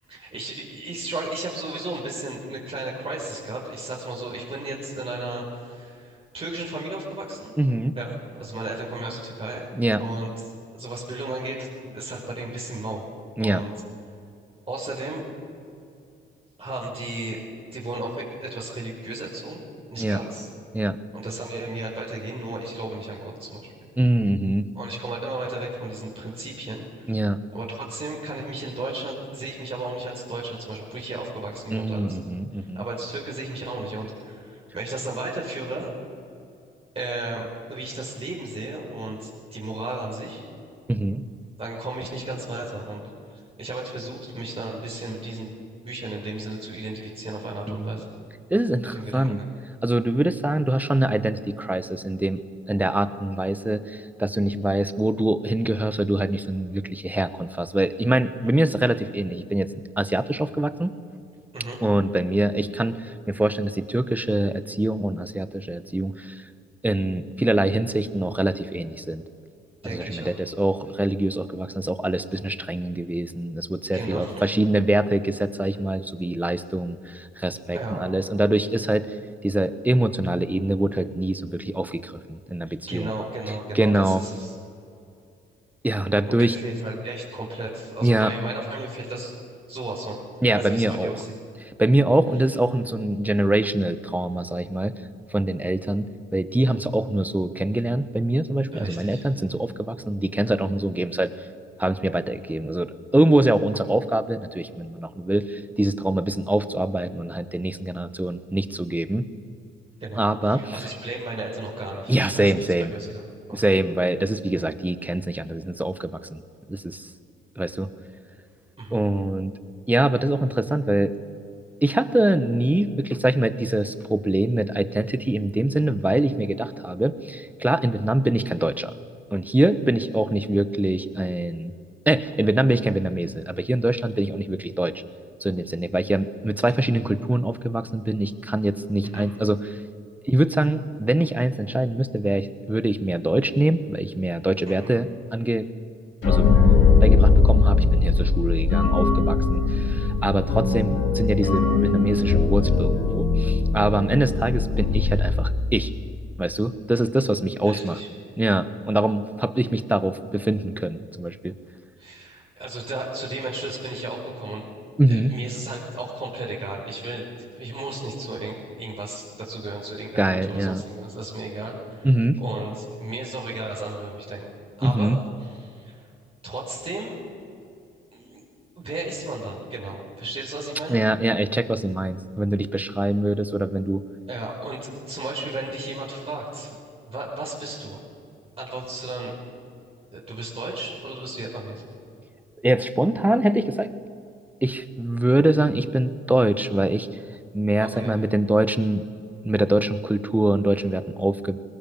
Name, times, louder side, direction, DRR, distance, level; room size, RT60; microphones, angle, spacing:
voice 1, 0.0-7.5 7.9-9.7 10.0-10.3 10.7-13.0 13.4-13.7 14.7-15.2 16.6-17.4 17.7-19.6 19.9-20.5 21.1-23.7 24.7-27.2 27.5-32.2 32.6-35.9 36.9-40.4 41.6-43.0 43.3-45.5 45.8-48.1 48.9-49.4 61.5-61.8 69.8-70.3 73.9-74.5 77.7-78.0 82.9-84.5 86.3-89.3 89.7-90.2 90.5-91.3 98.7-99.2 110.0-113.6 118.8-119.0 139.1-139.2 144.7-144.9 157.6-158.1 162.0-164.6 165.1-167.3 167.5-170.1 170.5-172.1 172.4-174.5 174.8-176.0 176.4-177.1 178.1-178.4 178.8-181.0 184.3-188.0 188.6-189.3 190.1-191.9 197.8-198.1, right 2 dB, 30° right, -3 dB, 5.0 m, -34 dB
voice 2, 7.6-8.0 9.7-10.0 13.4-13.6 20.0-20.2 20.7-21.0 24.0-24.7 27.1-27.4 31.7-32.8 40.9-41.2 47.7-48.0 48.5-49.4 49.8-52.4 52.7-59.7 60.0-60.9 61.8-66.4 66.8-69.2 69.8-79.2 79.4-83.1 83.7-84.2 85.8-86.6 88.0-88.3 90.4-91.2 91.6-94.9 95.3-101.5 101.8-109.3 110.2-110.9 112.1-112.9 113.5-116.4 116.7-117.1 117.6-117.9 118.9-119.5 119.9-121.1 121.8-128.9 129.3-131.7 132.1-134.9 135.4-139.8 140.3-145.7 146.2-146.5 147.0-155.9 156.4-158.0 158.4-161.5 165.0-165.4 170.2-170.8 172.0-172.4 174.8-175.2 180.9-184.0 192.6-193.9 194.6-197.1 197.5-199.0 199.4-201.6, right 1 dB, 10° right, 11 dB, 1.1 m, -24 dB
sound 1, 146.2-155.9, left 4 dB, 70° left, 3.0 m, -19 dB
20.0 x 20.0 x 7.3 m, 2.5 s
cardioid pair, 90°, 20 cm